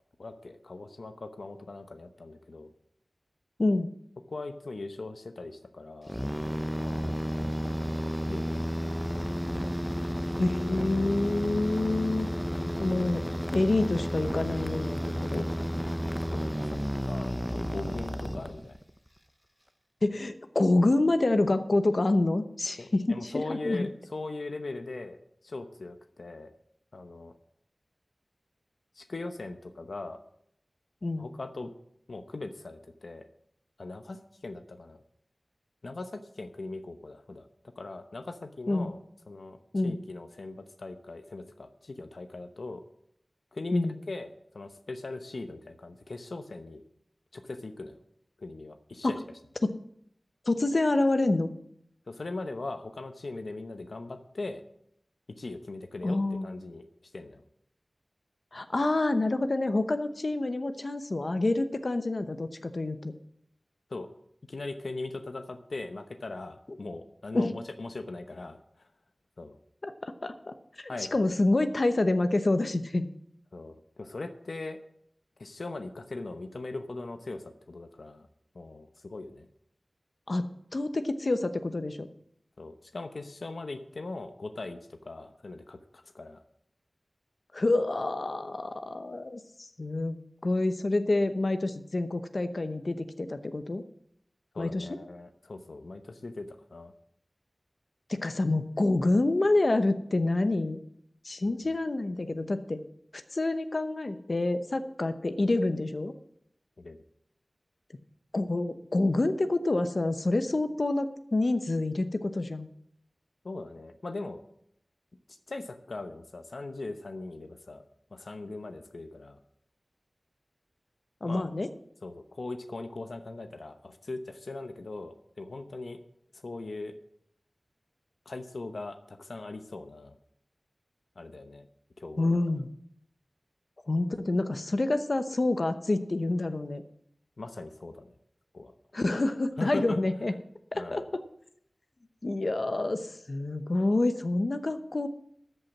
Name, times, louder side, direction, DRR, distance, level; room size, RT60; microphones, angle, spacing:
voice 1, 0.2-2.7 4.3-6.2 6.8-7.1 8.3-9.3 12.6-12.9 16.3-18.8 22.8-25.2 25.4-26.5 26.9-27.4 28.9-30.2 31.2-31.7 32.1-33.3 33.8-35.0 35.8-39.0 39.3-42.8 43.5-46.8 47.3-48.0 48.4-49.2 52.1-54.6 55.3-57.4 63.9-64.1 64.5-68.9 69.4-69.6 70.9-71.3 73.5-74.8 75.4-78.3 78.5-79.5 82.6-86.4 94.5-96.9 101.5-101.6 106.8-107.0 113.4-114.4 115.3-117.8 118.1-119.4 121.2-121.5 122.0-126.0 126.3-126.9 128.3-130.2 131.2-131.7 132.0-132.4 137.4-138.1 138.5-138.7 139.6-140.0 140.7-141.1, left 2 dB, 90° left, 8 dB, 0.9 m, -40 dB
sound 1, 6.1-18.9, equal, ahead, 0.7 m, -32 dB
voice 2, 10.4-12.3 12.8-13.2 13.5-15.5 20.0-23.9 31.0-31.3 38.7-38.9 39.7-40.0 43.7-43.9 49.0-49.1 49.6-49.8 50.5-51.5 56.0-56.5 58.5-63.1 67.3-67.5 69.8-73.0 80.3-82.1 87.5-89.4 89.8-90.2 90.4-93.8 94.6-94.8 98.1-100.8 101.2-102.8 103.3-106.1 108.3-112.7 121.2-121.7 132.2-132.7 133.9-136.8 138.9-140.3 140.7-141.2 142.2-145.1, left 2 dB, 65° left, 9 dB, 0.9 m, -27 dB
13.0 x 5.6 x 7.3 m, 0.71 s
wide cardioid pair, 55°, 0 cm